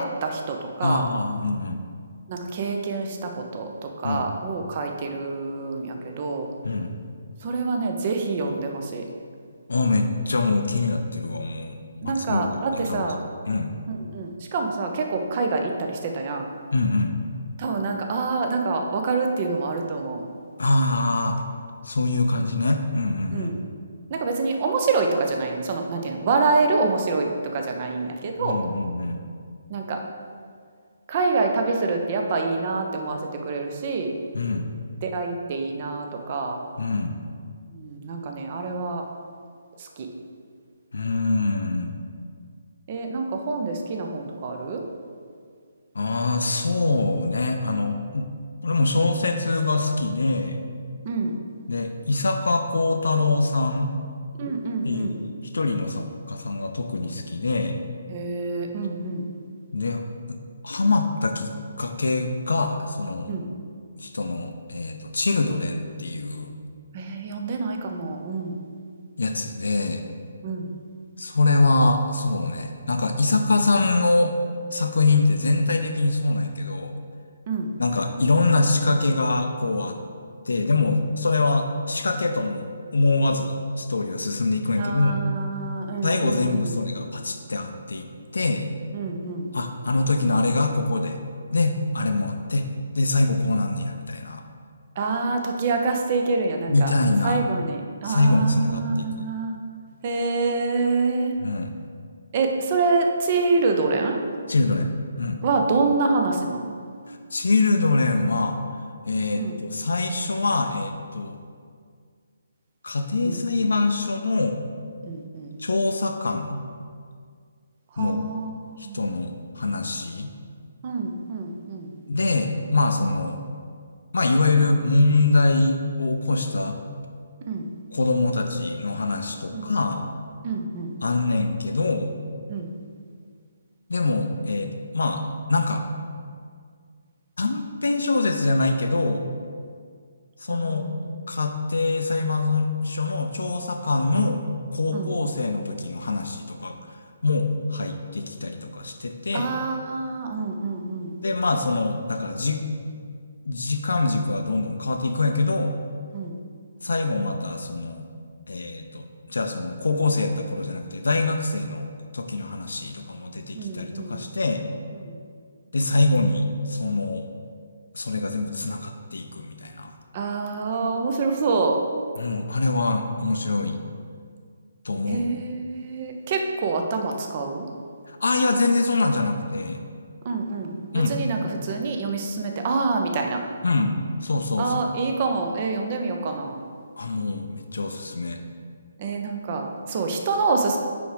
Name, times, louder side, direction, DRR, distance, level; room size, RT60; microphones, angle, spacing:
voice 1, 0.0-1.0 2.3-6.5 7.4-9.0 12.0-13.2 13.9-16.5 17.6-20.2 23.3-23.6 24.1-28.6 29.7-30.0 31.1-34.1 35.0-36.6 37.7-39.0 39.8-40.1 42.9-44.8 51.1-51.4 54.4-55.2 58.1-59.3 63.3-63.5 66.9-68.6 70.4-70.8 77.5-77.7 84.8-86.8 88.9-89.5 95.0-96.9 97.2-99.5 100.0-101.4 102.3-104.2 105.4-106.7 109.4-109.6 113.2-113.4 115.1-115.6 117.9-118.5 118.8-119.1 120.8-121.9 127.4-127.7 129.5-129.7 130.4-131.0 132.5-132.7 140.5-141.1 144.9-145.1 149.3-151.2 156.1-156.4 163.5-164.2 165.1-165.2 170.1-171.8 175.1-177.7 180.2-183.4 184.6-186.6 189.0-190.8, right 3 dB, 35° right, 3 dB, 0.7 m, -26 dB
voice 2, 0.8-1.8 4.0-4.2 6.6-6.9 9.7-11.8 12.0-13.1 13.5-13.7 16.7-17.2 20.6-21.4 21.8-23.6 28.4-29.2 34.3-34.7 36.8-37.2 40.9-41.9 45.9-48.3 48.6-50.6 51.7-53.9 54.8-57.8 59.7-60.0 60.3-60.4 60.6-63.3 64.0-66.5 69.2-70.0 71.2-74.3 74.7-76.9 77.8-80.0 80.5-82.7 82.9-85.2 86.0-88.7 89.5-91.2 91.5-92.6 92.9-94.4 96.7-97.4 98.0-99.3 101.4-101.7 104.5-104.9 105.2-105.4 107.1-108.6 109.1-111.3 112.8-114.6 115.6-116.6 118.0-118.3 118.8-120.3 122.1-123.4 124.1-126.8 127.9-130.0 131.0-132.1 133.9-135.2 135.5-135.8 137.4-139.2 140.4-140.9 141.3-144.4 144.7-146.8 147.2-149.5 151.2-152.6 153.5-155.7 156.8-158.1 158.5-159.0 159.3-161.9 162.1-164.6 165.7-167.3 167.9-169.9 172.2-173.8 174.8-175.3 178.1-179.8 180.9-181.2 183.6-184.9 187.0-188.4, left 3 dB, 60° left, 5 dB, 0.5 m, -24 dB
5.2 x 5.0 x 4.8 m, 2.1 s
figure-of-eight pair, 140°, 0 cm